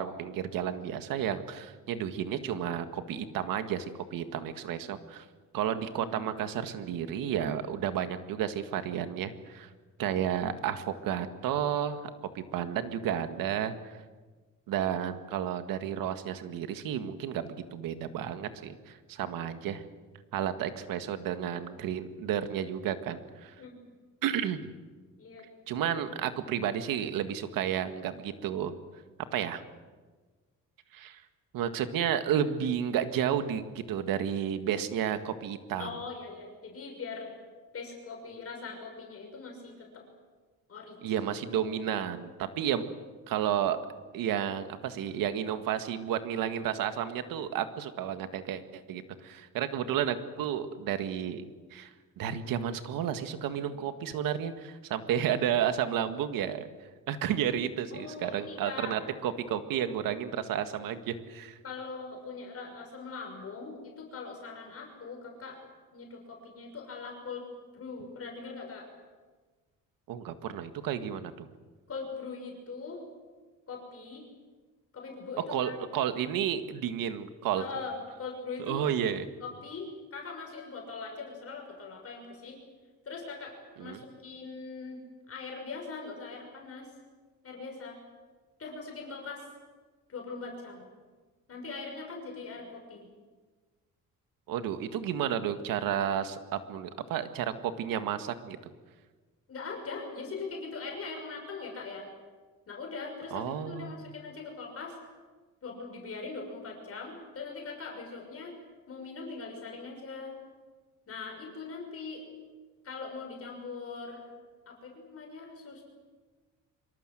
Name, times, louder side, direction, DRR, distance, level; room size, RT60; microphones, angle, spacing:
voice 1, 0.0-5.2 5.5-9.7 10.0-12.0 12.3-14.0 14.7-19.8 20.3-23.5 24.2-24.6 25.7-28.7 29.3-29.6 30.9-31.2 31.5-35.9 41.0-42.8 43.3-43.8 44.1-51.4 51.7-51.9 52.2-56.7 57.1-61.6 70.1-71.5 75.4-77.6 78.6-79.3 83.8-84.0 94.5-98.6 103.3-104.1, right 9 dB, 90° right, 9 dB, 1.9 m, -32 dB
voice 2, 35.8-37.3 37.7-40.0 40.7-41.7 42.5-42.6 53.5-53.7 57.9-58.9 61.6-65.6 65.9-67.4 67.7-68.9 71.9-73.0 73.7-74.2 74.9-75.8 77.6-78.9 79.4-82.6 83.0-83.5 83.8-85.0 85.3-86.9 87.4-88.0 88.6-89.4 90.1-90.8 91.5-93.0 99.5-102.1 102.7-104.9 105.6-108.5 108.9-110.3 111.1-112.2 112.8-114.2 114.7-115.8, left 4 dB, 45° left, 1 dB, 6.5 m, -41 dB
25.5 x 23.5 x 7.8 m, 1.4 s
cardioid pair, 115°, 33 cm